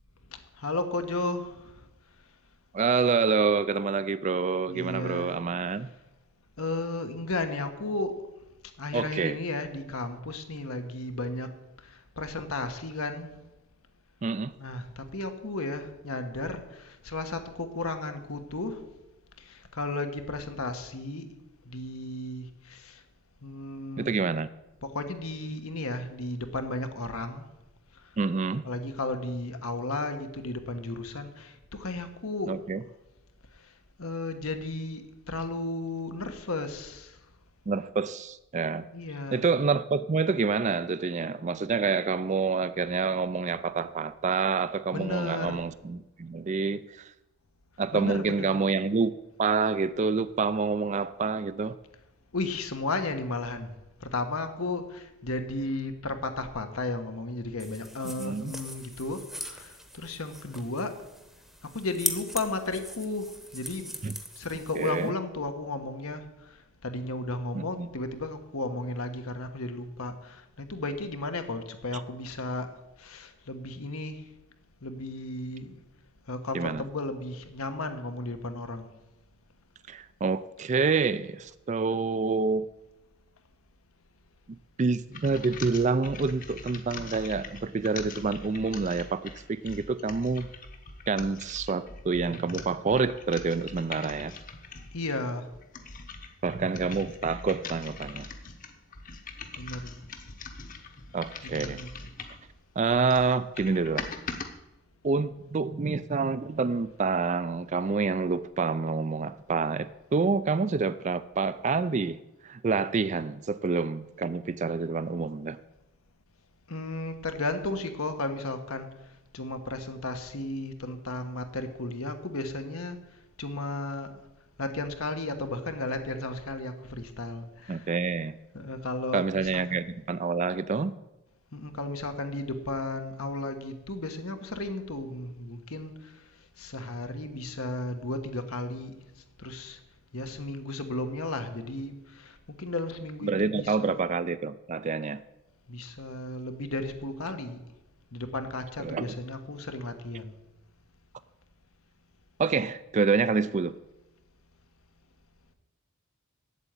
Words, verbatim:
Halo Kojo, Halo, halo, ketemu lagi bro. Gimana bro? iya, Aman? eh enggak nih aku akhir-akhir ini Oke. ya di kampus nih lagi banyak presentasi kan. Mm-mm. Nah, tapi aku ya nyadar salah satu kekuranganku tuh kalau lagi presentasi di hmm, Itu gimana? pokoknya di ini ya di depan banyak orang, Mm-mm. apalagi kalau di aula gitu di depan jurusan itu kayak aku Oke. eh, jadi terlalu nervous. Nervous ya. Itu Iya. nervousmu itu gimana jadinya? Maksudnya kayak kamu akhirnya ngomongnya patah-patah atau kamu nggak Bener, ngomong sama sekali atau bener, mungkin bener. kamu yang lupa gitu, lupa mau ngomong apa gitu. Wih, semuanya nih malahan. Pertama aku jadi terpatah-patah ya ngomongnya jadi kayak banyak eh Mm. em, gitu. Terus yang kedua, aku jadi lupa materiku. Jadi sering Oke. keulang-ulang tuh aku ngomongnya. Tadinya udah ngomong, Mm-mm. tiba-tiba aku ngomongin lagi karena aku jadi lupa. Nah, itu baiknya gimana ya kalau supaya aku bisa lebih ini lebih eh, Gimana? comfortable, lebih nyaman ngomong di depan orang. Oke, so bisa dibilang untuk tentang kayak berbicara di depan umum lah ya, public speaking gitu, kamu kan sesuatu yang kamu favorit berarti untuk sementara ya. Iya, Bahkan kamu takut anggapannya. bener. Oke. Gimana tuh? Eh, gini dulu lah. Untuk misal tentang kamu yang lupa mau ngomong apa, itu kamu sudah berapa kali latihan sebelum kamu bicara di depan umum? Nah, Hmm, tergantung sih kok kalau misalkan cuma presentasi tentang materi kuliah, aku biasanya cuma latihan sekali atau bahkan nggak latihan sama sekali, aku freestyle. oke. Eh, kalau Kalau misalnya misal, yang kayak di depan aula gitu, mm, kalau misalkan di depan aula gitu, biasanya aku sering tuh, mungkin sehari bisa dua tiga kali, terus ya seminggu sebelumnya lah. Jadi mungkin dalam seminggu itu berarti total bisa berapa kali tuh latihannya? Bisa lebih dari sepuluh kali. Di depan kaca tuh biasanya aku sering latihan. Oke, dua-duanya kali sepuluh.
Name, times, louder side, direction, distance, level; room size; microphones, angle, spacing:
voice 1, 0.3-1.9 4.7-5.4 5.8-5.9 6.6-8.2 8.8-11.5 11.8-13.4 14.6-18.9 19.4-21.3 21.6-23.0 23.4-24.2 24.8-27.5 27.9-28.1 28.6-32.6 33.5-37.2 38.9-39.5 44.9-45.6 47.9-48.6 52.3-53.7 54.0-61.0 61.6-63.9 64.3-72.7 73.0-74.3 74.8-75.8 76.3-78.9 94.9-95.5 99.6-100.0 101.4-102.1 116.7-124.2 124.6-128.0 128.5-129.8 131.5-139.8 140.1-143.9 145.7-147.6 148.1-150.4, left 2 dB, 85° left, 1.3 m, -34 dB
voice 2, 2.7-5.9 8.9-9.4 14.2-14.5 24.0-24.5 28.2-28.7 32.5-32.8 37.7-38.9 39.3-47.1 47.8-51.8 58.2-58.5 64.0-64.2 64.7-65.1 67.5-67.9 76.5-76.8 79.9-82.7 84.5-90.5 91.1-94.3 96.4-98.3 101.1-101.8 102.8-104.1 105.0-112.2 112.4-115.6 127.7-128.3 129.1-131.0 143.2-145.2 148.8-149.1 152.4-153.8, right 4 dB, 35° right, 0.4 m, -27 dB
sound 1, 57.6-65.1, equal, ahead, 0.9 m, -40 dB
sound 2, 85.1-95.0 95.5-102.5 102.9-104.5, left 4 dB, 40° left, 1.0 m, -42 dB
8.2 x 8.0 x 8.9 m
head